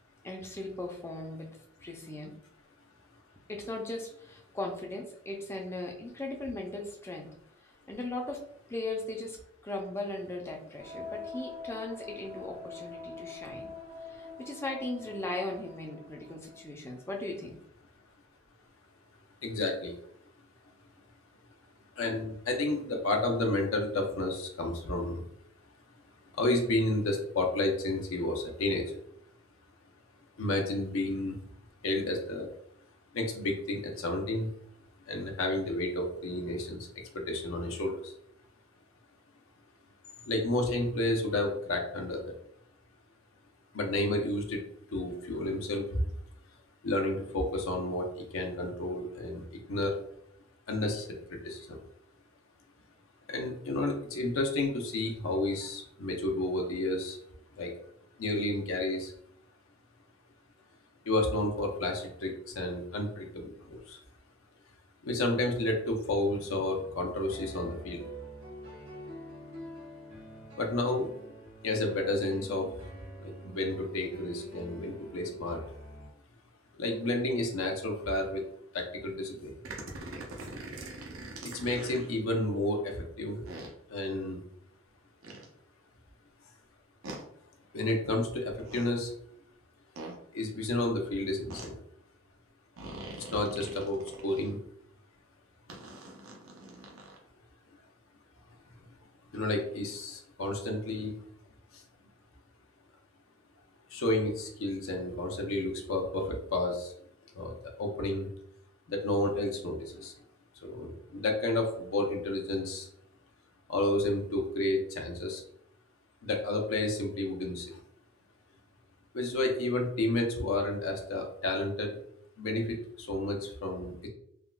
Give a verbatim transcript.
and still perform with precision. It's not just confidence, it's an uh, incredible mental strength. And a lot of players, they just crumble under that pressure, but he turns it into opportunity to shine, which is why teams rely on him in critical situations. What do you think? Exactly. And I think the part of the mental toughness comes from how he's been in the spotlight since he was a teenager. Imagine being hailed as the next big thing at seventeen and having the weight of the nation's expectation on his shoulders. Like most young players would have cracked under that. But Neymar used it to fuel himself, learning to focus on what he can control and ignore unnecessary criticism. And you know, it's interesting to see how he's matured over the years. Like early in carries, he was known for flashy tricks and unpredictable moves, which sometimes led to fouls or controversies on the field. But now he has a better sense of like, when to take risk and when to play smart, like blending his natural flair with tactical discipline, which makes him even more effective. And when it comes to effectiveness, his vision on the field is insane. It's not just about scoring, you know, like he's constantly showing his skills and constantly looks for perfect pass or the opening that no one else notices. So that kind of ball intelligence allows him to create chances that other players simply wouldn't see. Which is why even teammates who aren't as ta- talented benefit so much from it.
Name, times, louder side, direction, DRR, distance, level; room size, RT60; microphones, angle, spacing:
voice 1, 0.2-1.5 1.8-2.3 3.5-7.3 7.6-8.4 8.7-9.4 9.6-13.7 14.0-17.6, left 2 dB, 10° left, 1 dB, 0.4 m, -38 dB
sound 1, 10.8-16.6, left 4 dB, 45° right, 0.7 m, -44 dB
voice 2, 19.4-19.9 22.0-25.2 26.4-28.8 30.4-31.4 31.8-32.5 33.1-34.5 35.1-36.8 37.1-37.9 40.3-42.3 43.7-44.6 44.9-46.0 46.8-48.1 48.3-49.4 49.7-49.9 50.7-51.8 53.3-57.2 57.6-57.7 58.2-59.1 61.1-64.0 65.0-68.0 70.6-71.1 71.6-72.7 73.2-75.6 76.8-78.4 78.7-79.5 81.5-83.4 83.9-84.4 87.7-89.1 90.3-91.8 93.2-94.6 99.3-101.1 103.9-106.9 107.4-107.5 107.8-108.3 108.9-110.1 110.6-112.9 113.7-115.4 116.2-117.7 119.1-121.9 122.4-124.1, left 2 dB, 80° left, 2 dB, 0.6 m, -31 dB
sound 2, 66.3-76.1, equal, 65° right, 1.2 m, -47 dB
sound 3, 79.6-82.1 83.5-83.7 85.2-85.5 87.0-87.2 88.5-88.9 90.0-90.2 91.5-91.7 92.8-94.5 95.7-97.2, right 2 dB, 90° right, 0.6 m, -43 dB
3.6 x 2.2 x 2.2 m, 0.72 s
head